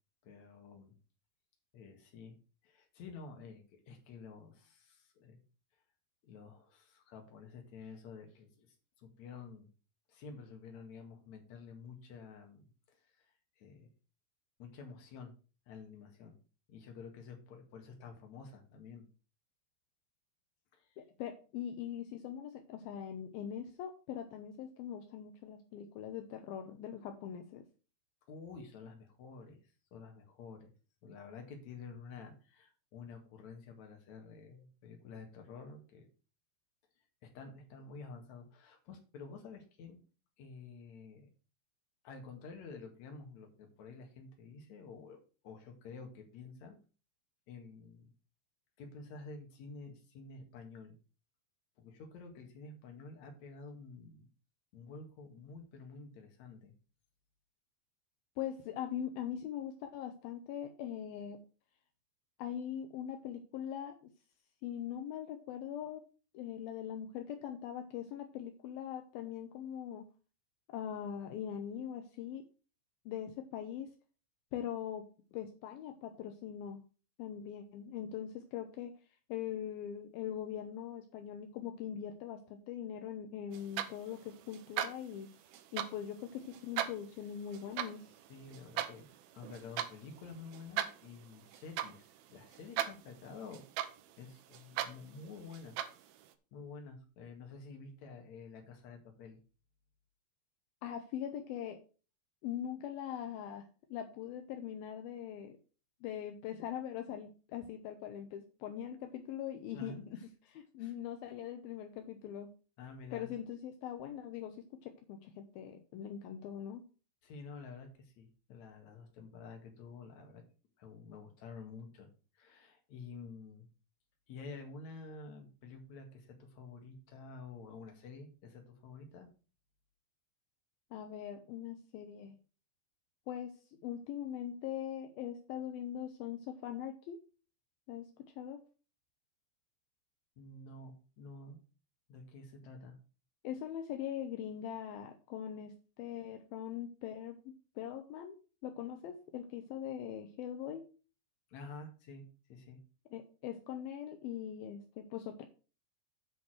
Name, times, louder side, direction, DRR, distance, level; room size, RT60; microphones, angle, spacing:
voice 1, 0.2-1.0 1.7-2.4 2.6-5.4 6.2-9.7 10.1-13.9 14.6-15.3 15.7-16.4 16.7-19.0 20.7-21.0 28.3-29.6 29.9-30.7 31.0-36.1 37.2-40.0 40.4-41.3 42.0-45.2 45.4-46.8 47.5-48.1 48.8-51.0 51.8-54.3 54.7-56.7 88.3-89.1 89.3-93.6 94.2-95.8 96.5-99.4 109.7-110.3 110.8-110.9 112.8-113.3 117.2-120.4 120.8-122.1 122.3-123.7 124.3-129.3 140.4-141.6 142.1-143.0 151.5-152.2 152.5-152.8, left 4 dB, 50° left, 3 dB, 2.5 m, -50 dB
voice 2, 21.0-27.6 58.4-61.4 62.4-64.1 64.6-66.1 66.3-70.1 70.7-72.4 73.1-73.9 74.5-76.8 77.2-78.9 79.3-85.3 85.7-88.1 100.8-101.8 102.4-105.6 106.0-110.0 110.5-112.5 113.1-116.8 130.9-132.4 133.3-137.2 137.9-138.6 143.4-147.4 147.8-148.4 148.6-150.8 153.1-155.5, left 9 dB, 80° left, 6 dB, 2.1 m, -42 dB
sound 1, 83.5-96.3, right 11 dB, 80° right, 2.1 m, -41 dB
8.4 x 5.4 x 6.2 m, 0.35 s
omnidirectional pair, 5.4 m